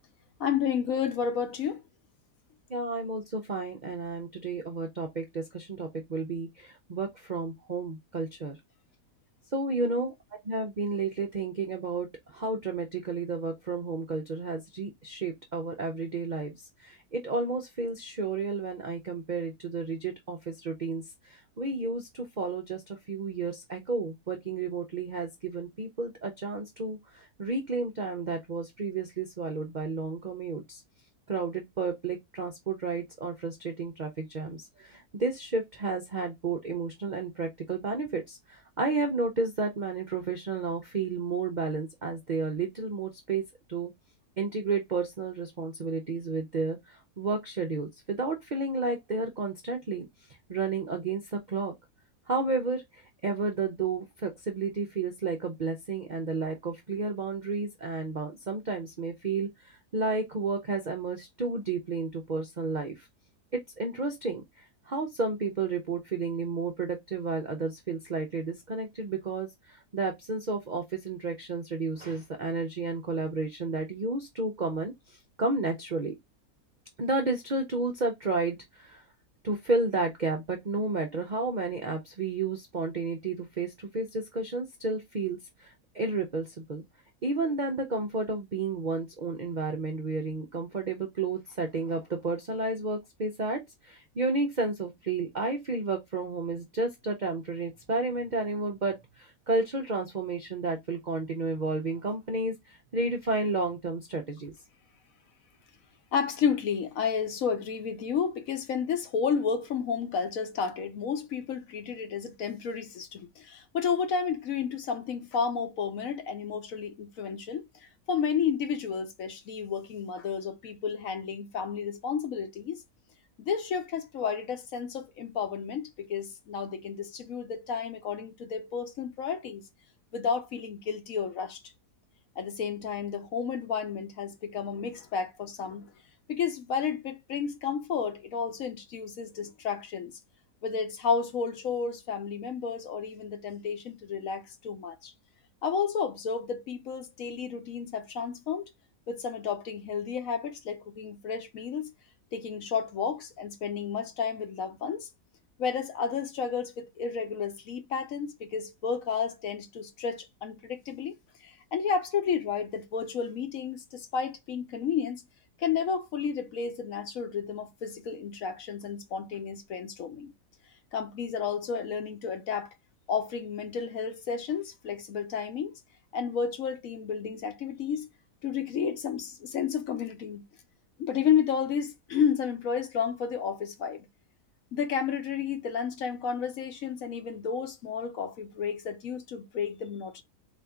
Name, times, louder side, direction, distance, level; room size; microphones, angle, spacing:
voice 1, 0.4-1.8 106.1-117.7 118.1-122.8 123.4-129.6 130.1-131.6 132.4-135.9 136.3-140.1 140.6-145.1 145.6-148.7 149.1-151.9 152.3-155.1 155.6-161.2 161.4-165.2 165.6-170.3 170.9-172.7 173.1-175.7 176.1-178.1 178.4-180.4 181.0-184.1 184.7-190.2, left 6 dB, 65° left, 1.0 m, -31 dB
voice 2, 2.7-8.6 9.5-10.1 10.4-16.6 16.8-30.8 31.3-43.4 43.7-43.9 44.4-50.1 50.5-51.7 52.3-63.1 63.5-76.2 77.0-79.0 79.4-86.8 87.2-104.5, right 3 dB, 55° right, 0.5 m, -32 dB
4.1 x 2.7 x 3.4 m
omnidirectional pair, 1.7 m